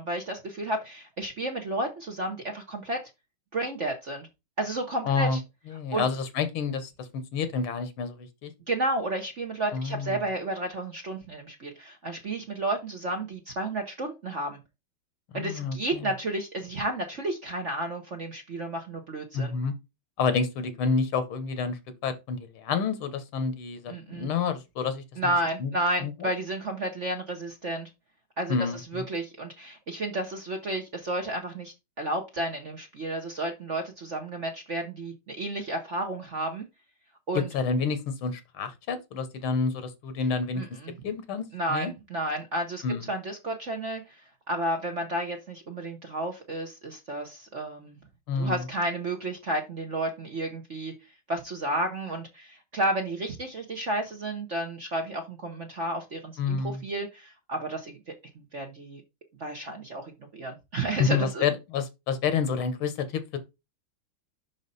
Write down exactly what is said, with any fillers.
Weil ich das Gefühl habe, ich spiele mit Leuten zusammen, die einfach komplett braindead sind. Also, so komplett. Okay, Und also das Ranking, das das funktioniert dann gar nicht mehr so richtig? Genau, oder ich spiele mit Leuten ich habe selber Ah. ja über dreitausend Stunden in dem Spiel. Dann spiele ich mit Leuten zusammen, die zweihundert Stunden haben. Und es Ah, geht okay. natürlich also, die haben natürlich keine Ahnung von dem Spiel und machen nur Blödsinn. Mhm. Aber denkst du, die können nicht auch irgendwie dann 'n Stück weit von dir lernen, sodass dann die sagt: M-m. „Na, sodass sich das 'n bisschen Nein, nein, weil die sind komplett lernresistent. Also, das ist Mhm. wirklich und ich finde, das ist wirklich es sollte einfach nicht erlaubt sein in dem Spiel. Also, es sollten Leute zusammengematcht werden, die 'ne ähnliche Erfahrung haben Gibt's und da denn wenigstens so 'n Sprachchat, sodass die dann sodass du denen dann wenigstens Tipp M-m. geben kannst? Ne? Nein, nein. Also, es gibt zwar Mhm. 'n Discord-Channel, aber wenn man da jetzt nicht unbedingt drauf ist, ist das, ähm du hast Mhm. keine Möglichkeiten, den Leuten irgendwie was zu sagen. Und klar, wenn die richtig, richtig scheiße sind, dann schreibe ich auch 'n Kommentar auf deren Mhm. Steam-Profil, aber das ig we werden die wahrscheinlich auch ignorieren. Also, das Was ist wäre was was wäre denn so dein größter Tipp für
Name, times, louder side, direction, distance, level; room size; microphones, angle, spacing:
voice 1, 0.0-3.0 3.5-4.3 4.6-5.4 5.9-6.0 8.7-14.6 15.3-19.5 23.9-24.3 25.2-27.9 28.4-36.7 37.3-37.5 40.6-41.0 41.5-48.0 48.4-50.9 51.3-59.0 59.4-61.4, right 1 dB, 45° right, 1.1 m, -32 dB
voice 2, 5.0-5.4 5.7-8.5 9.7-10.2 15.3-16.1 19.3-19.7 20.2-25.3 25.6-25.7 26.0-26.3 28.5-29.0 37.3-40.6 41.0-41.9 42.8-43.1 48.3-48.7 56.4-56.8 61.0-63.4, left 5 dB, 75° left, 1.9 m, -29 dB
5.9 x 5.4 x 4.0 m
omnidirectional pair, 2.4 m